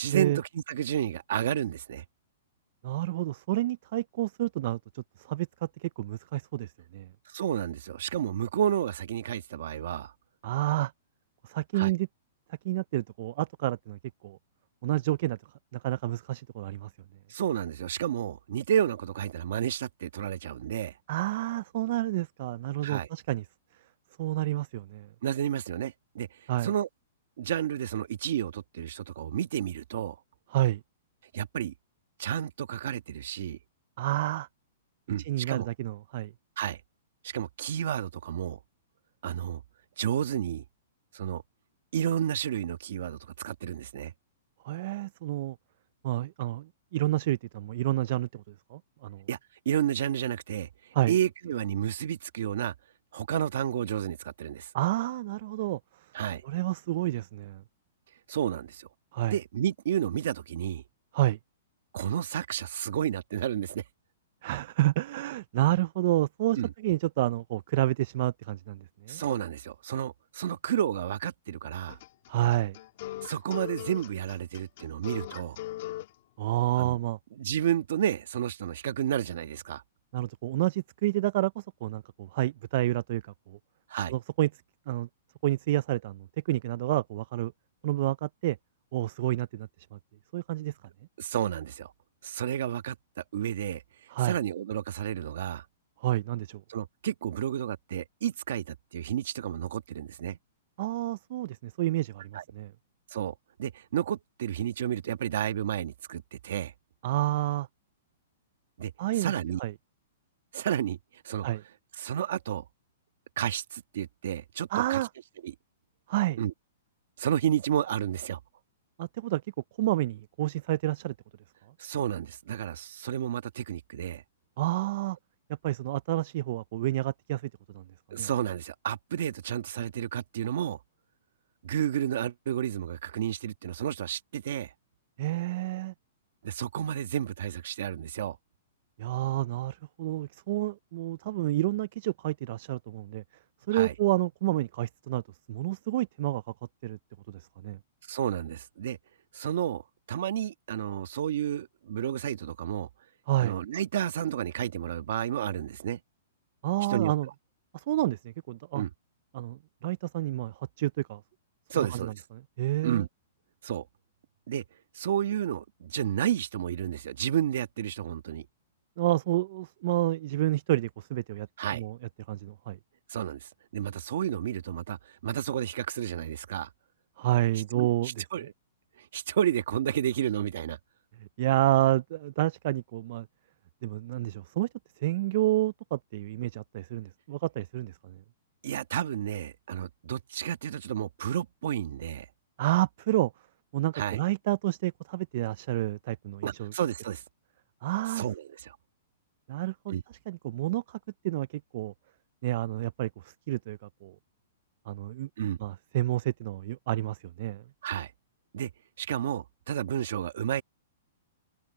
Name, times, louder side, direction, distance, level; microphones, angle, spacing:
voice 1, 0.0-2.0 7.3-10.1 11.7-11.9 17.3-20.9 22.8-23.1 25.2-26.9 27.4-30.2 31.3-31.7 32.2-33.6 35.1-35.7 36.6-36.8 37.2-38.6 39.2-39.6 40.0-40.6 41.1-41.4 41.9-44.1 49.3-49.4 49.6-50.7 51.1-52.7 53.1-54.7 56.1-56.4 58.3-58.9 59.3-60.8 61.9-63.8 66.5-66.7 69.1-72.0 73.2-75.6 76.8-77.0 77.4-79.8 83.9-84.1 91.2-91.9 92.2-92.9 93.3-93.8 94.2-95.6 96.7-100.4 102.3-102.4 103.1-103.3 103.6-106.7 108.8-108.9 109.2-109.6 110.5-111.5 112.0-112.6 113.4-115.0 115.4-115.5 116.4-116.5 117.2-118.4 121.8-124.2 128.1-130.8 131.6-134.7 136.4-138.4 143.7-143.9 148.1-149.0 149.3-149.8 150.1-152.9 153.4-156.0 156.9-157.1 158.8-158.9 161.7-162.1 162.8-163.1 163.6-163.9 164.5-164.6 164.9-168.4 171.6-171.8 173.1-176.7 177.8-178.5 179.0-180.8 188.6-192.3 193.9-194.2 196.4-197.2 198.1-198.8 199.9-200.0 205.4-205.6 207.8-208.1 208.5-208.7 209.0-210.6, right 10 dB, 65° right, 1.4 m, -31 dB
voice 2, 2.8-5.5 5.8-7.1 10.4-10.9 11.4-12.1 12.6-14.4 14.8-15.4 15.7-16.9 21.1-23.4 24.2-25.1 26.5-26.7 30.5-30.8 34.0-34.5 35.2-36.3 44.6-45.6 46.0-48.4 48.7-49.2 50.9-51.1 54.7-55.8 56.4-57.6 59.1-59.4 61.1-61.4 64.4-69.2 72.3-72.8 76.4-77.2 80.1-83.6 84.1-84.5 84.9-85.1 85.4-87.5 87.8-88.6 88.9-90.0 90.3-90.7 94.1-94.3 96.0-96.6 100.8-102.7 107.0-107.7 109.0-109.3 109.6-109.7 111.4-111.6 114.7-115.1 116.1-116.4 119.0-119.4 119.8-121.1 124.6-125.2 125.6-127.4 127.7-127.8 128.1-128.3 135.2-135.9 139.0-143.2 143.7-145.2 145.5-146.4 146.8-147.0 147.3-147.8 153.3-153.6 156.6-157.3 157.7-158.8 159.3-161.2 161.7-162.1 162.6-163.1 169.0-171.5 171.7-172.0 172.3-172.8 177.2-178.5 181.4-183.3 183.8-184.7 185.0-188.2 192.6-193.3 193.7-196.7 197.8-198.2 199.5-200.0 200.3-201.0 201.2-201.5 201.7-201.9 202.4-204.2 204.9-205.3 205.6-207.6, right 15 dB, 50° right, 0.4 m, -29 dB
sound 1, 71.9-76.1, left 15 dB, 50° left, 1.6 m, -39 dB
hypercardioid pair, 155°, 0 cm